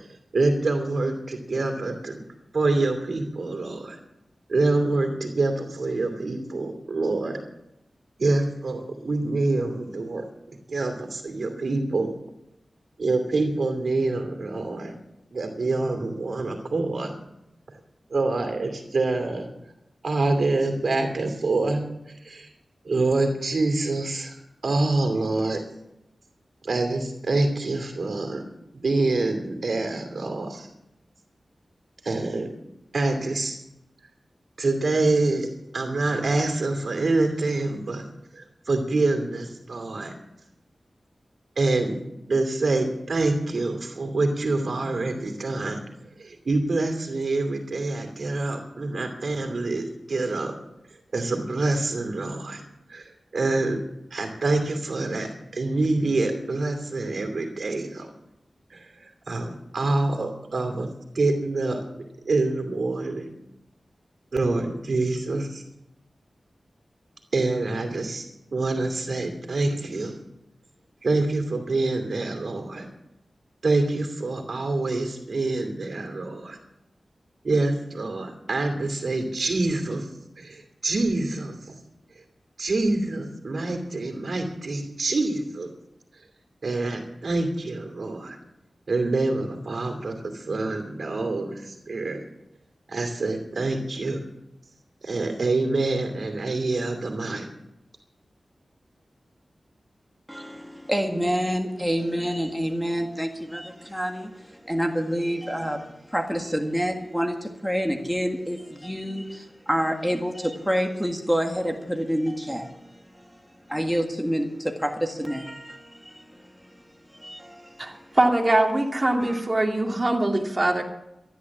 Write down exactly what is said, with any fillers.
Let them work together to, for your people, Lord. Let them work together for your people, Lord. Yes, Lord, we need them to work together for your people. Your people need them, Lord, that be on one accord. Lord, instead of arguing back and forth, Lord Jesus, oh, Lord, I just thank you for being there, Lord. And I just, today, I'm not asking for anything but forgiveness, Lord. And to say thank you for what you've already done. You bless me every day I get up and my family get up. It's a blessing, Lord. And I thank you for that immediate blessing every day, Lord. Um, all of us getting up in the morning, Lord Jesus. And I just want to say thank you. Thank you for being there, Lord. Thank you for always being there, Lord. Yes, Lord. I just say Jesus, Jesus, Jesus, mighty, mighty Jesus. And I thank you, Lord. In the name of the Father, the Son, and the Holy Spirit, I say thank you. And amen. And I yield the mic. Amen, amen, and amen. Thank you, Mother Connie. And I believe uh, Prophetess Annette wanted to pray. And again, if you are able to pray, please go ahead and put it in the chat. I yield to, to Prophetess Annette. Father God, we come before you humbly, Father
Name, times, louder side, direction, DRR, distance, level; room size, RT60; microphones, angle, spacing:
voice 1, 0.3-2.2 2.5-4.0 4.5-7.4 8.2-12.1 13.0-15.0 15.3-17.2 18.1-19.5 20.0-21.9 22.2-22.5 22.8-25.6 26.6-28.4 28.7-30.7 32.0-32.5 32.9-33.6 34.6-35.5 35.7-40.2 41.6-45.8 46.2-50.5 51.1-52.6 52.9-53.8 54.1-58.1 58.7-60.9 61.1-61.8 62.3-63.3 64.3-65.6 67.3-68.3 68.5-70.2 71.0-72.9 73.6-76.6 77.4-80.1 80.4-81.7 82.6-85.7 86.6-88.4 88.9-92.2 92.9-94.3 95.0-97.5, right 2 dB, 70° right, 5 dB, 2.7 m, -26 dB
voice 2, 100.3-113.2 113.7-116.8 117.1-118.0 119.2-119.4, equal, ahead, 3 dB, 1.7 m, -28 dB
voice 3, 117.8-120.8, right 1 dB, 30° right, 1 dB, 2.5 m, -22 dB
13.5 x 11.0 x 7.3 m, 0.88 s
wide cardioid pair, 70°, 0 cm